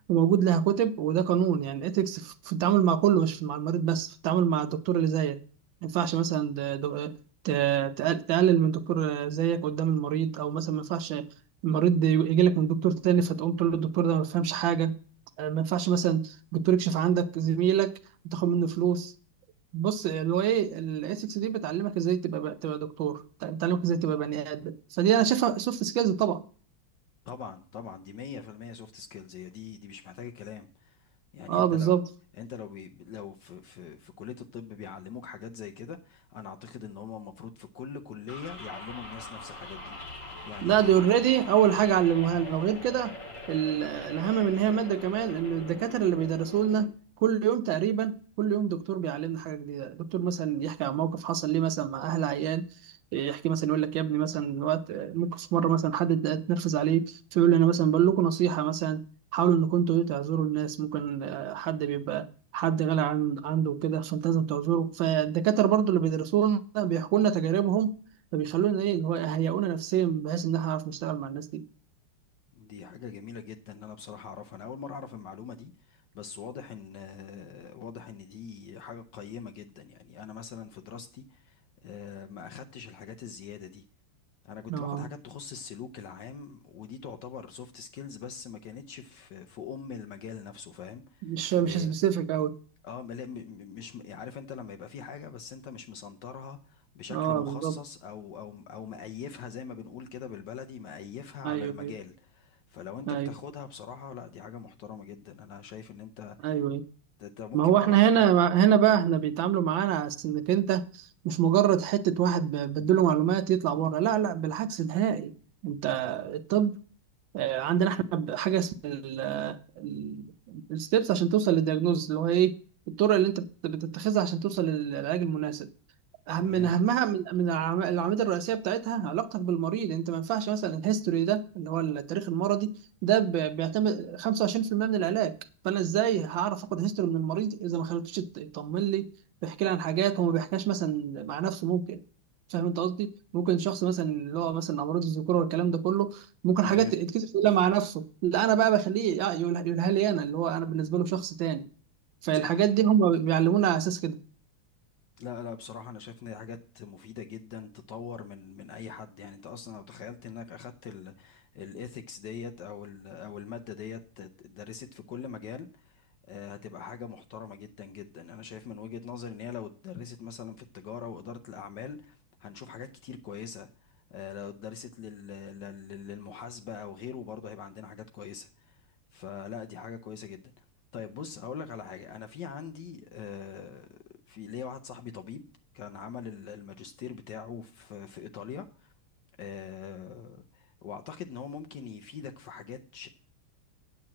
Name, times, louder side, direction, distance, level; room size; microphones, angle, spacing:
voice 1, 0.1-5.4 5.8-7.2 7.4-11.3 11.6-15.0 15.4-18.0 18.3-19.1 19.7-26.4 31.5-32.0 40.6-43.1 43.5-46.9 47.2-59.0 59.3-62.3 62.5-68.0 68.3-71.7 84.7-85.1 91.2-92.6 97.1-97.8 101.4-101.9 103.1-103.3 106.4-106.9 107.5-115.3 115.6-116.8 117.3-122.6 123.0-125.7 126.3-135.4 135.6-139.1 139.4-142.0 142.5-151.7 152.2-154.2, right 9 dB, 70° right, 1.2 m, -26 dB
voice 2, 27.3-31.9 32.4-40.0 40.5-41.0 72.5-83.8 84.4-91.9 92.8-106.6 107.2-108.1 116.0-116.3 126.4-126.7 146.6-146.9 152.3-152.6 155.2-173.7 174.1-178.8 179.1-180.6 180.9-184.0 184.3-185.4 185.7-188.9 189.4-193.1, left 7 dB, 70° left, 1.1 m, -42 dB
sound 1, 38.3-46.8, left 2 dB, 35° left, 2.3 m, -42 dB
8.7 x 5.9 x 7.4 m
omnidirectional pair, 2.4 m